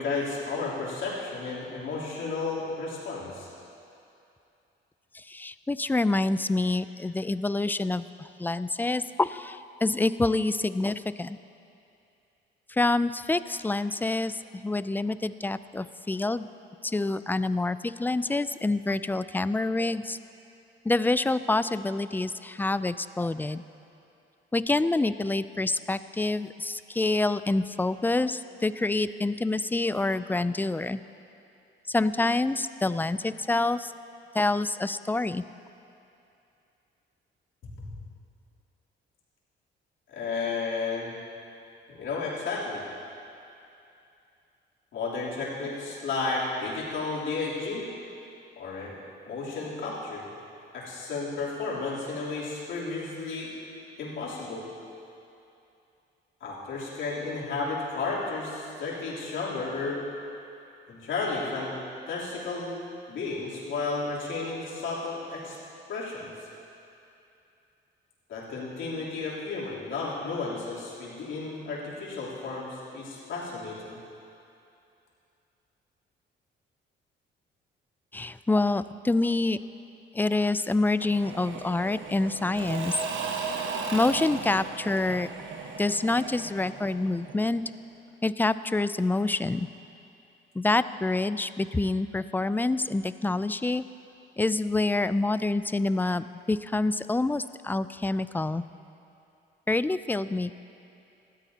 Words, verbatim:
guides our perception and emotional response. Which reminds me, the evolution of lenses is equally significant. From fixed lenses with limited depth of field to anamorphic lenses in virtual camera rigs, the visual possibilities have exploded. We can manipulate perspective, scale, and focus to create intimacy or grandeur. Sometimes the lens itself tells a story. And you know exactly. Modern techniques like digital D N G or motion capture accent performance in a ways previously impossible. Actors can inhabit characters decades younger or entirely fantastical beings while retaining subtle expressions. That continuity of humor, love nuances within artificial forms is fascinating. Well, to me, it is a merging of art and science. Motion capture does not just record movement, it captures emotion. That bridge between performance and technology is where modern cinema becomes almost alchemical. Early filmmaking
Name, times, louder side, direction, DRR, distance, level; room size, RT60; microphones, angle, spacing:
voice 1, 0.0-3.5 37.6-37.9 40.1-41.1 41.9-42.8 44.9-47.9 48.6-48.9 49.3-50.3 50.7-53.5 54.0-54.7 56.4-60.0 60.9-61.7 62.1-62.8 63.1-65.6 65.9-66.5 68.3-74.0, left 3 dB, 75° left, -7 dB, 3.4 m, -33 dB
voice 2, 5.1-11.4 12.7-16.5 16.8-20.2 20.9-23.6 24.5-31.0 31.9-33.9 34.3-35.4 78.1-79.6 80.1-83.0 83.9-85.3 85.8-87.6 88.2-89.7 90.6-93.8 94.4-98.6 99.7-100.5, left 2 dB, 10° left, 14 dB, 0.3 m, -27 dB
Engine / Mechanisms / Drill, 81.0-87.7, right 4 dB, 75° right, 1.3 m, -36 dB
19.0 x 13.5 x 2.9 m, 2.7 s
cardioid pair, 90°, 20 cm